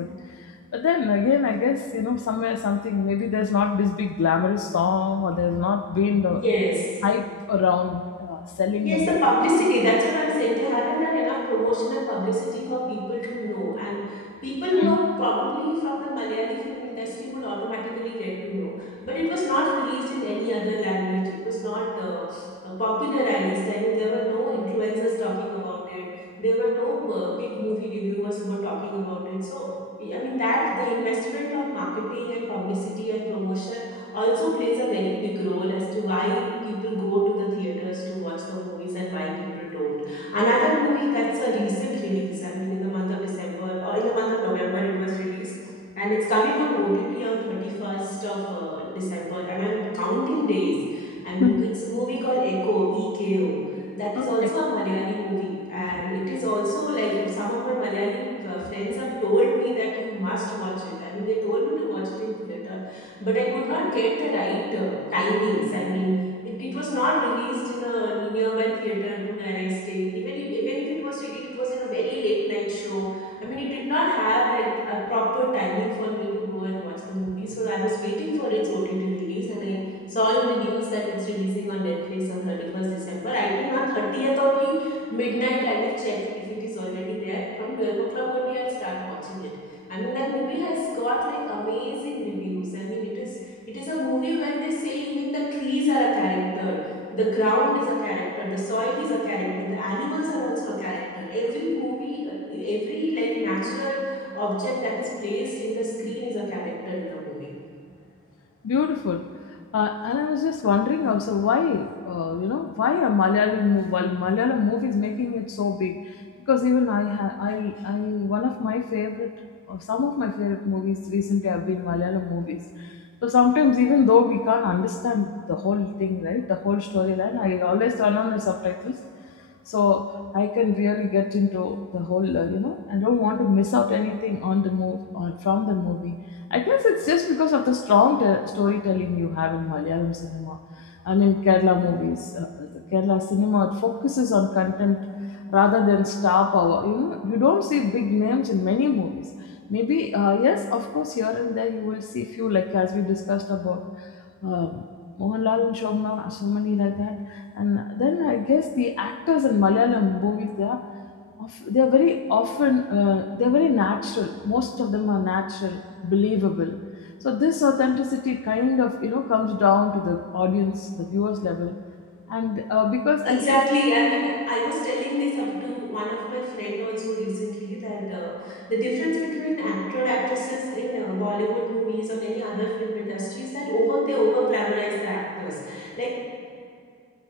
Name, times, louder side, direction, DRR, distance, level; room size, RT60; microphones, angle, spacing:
voice 1, 0.0-6.4 7.0-9.2 14.8-15.0 51.4-51.6 54.2-54.5 97.5-97.6 108.6-109.3 109.7-116.2 116.5-119.3 119.7-129.0 129.7-130.1 130.3-136.2 136.5-145.0 145.3-154.1 154.4-154.9 155.2-160.9 161.4-166.8 167.2-171.8 172.3-173.6, left 6 dB, 85° left, 10 dB, 0.4 m, -23 dB
voice 2, 6.3-6.8 8.8-45.5 46.0-89.5 89.9-107.5 173.2-186.1, equal, 40° left, -4 dB, 2.8 m, -26 dB
10.0 x 7.7 x 7.0 m, 2.3 s
head